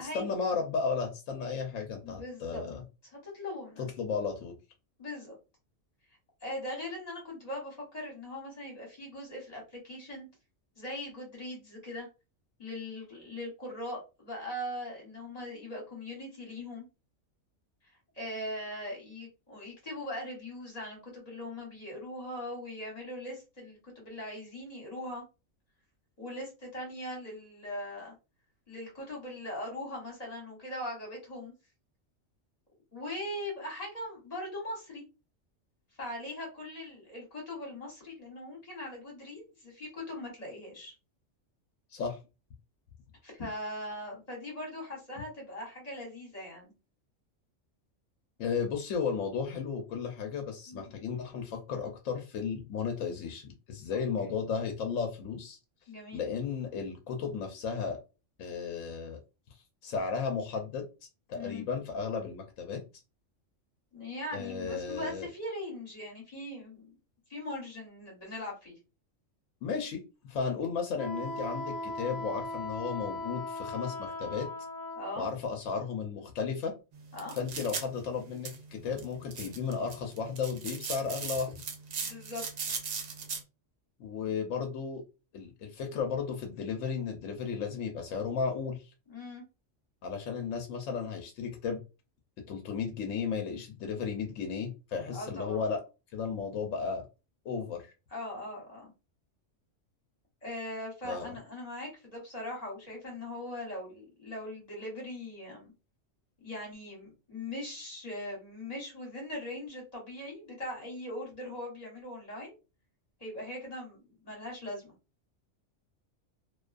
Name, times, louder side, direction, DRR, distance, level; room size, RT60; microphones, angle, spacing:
voice 1, 0.0-2.8 3.8-4.5 41.9-42.2 48.4-55.6 56.1-58.0 58.4-59.2 59.8-60.8 61.3-62.8 64.3-65.3 69.6-74.5 75.2-76.7 77.3-81.5 84.0-85.0 85.3-88.9 90.0-91.8 92.5-95.8 96.1-97.0 97.4-97.9 101.0-101.3, left 5 dB, 80° left, 3 dB, 1.0 m, -34 dB
voice 2, 2.0-2.6 3.0-3.8 5.0-5.4 6.4-10.3 10.8-12.1 12.6-16.9 18.1-25.2 26.2-28.1 28.7-31.5 32.9-35.0 36.0-40.9 43.2-46.7 50.7-50.9 53.9-54.3 55.9-56.2 61.3-61.7 63.9-66.9 67.3-68.8 74.9-75.3 77.1-77.4 82.0-82.4 89.1-89.4 95.1-95.6 98.1-98.9 100.4-105.7 106.4-112.5 113.2-114.9, left 1 dB, 30° left, -2 dB, 1.3 m, -40 dB
Wind instrument woodwind instrument, 71.0-75.1, left 2 dB, 50° right, 1.2 m, -38 dB
sound 1, 76.9-83.4, right 5 dB, 70° right, 0.4 m, -40 dB
2.5 x 2.2 x 2.4 m, 0.29 s
omnidirectional pair, 1.3 m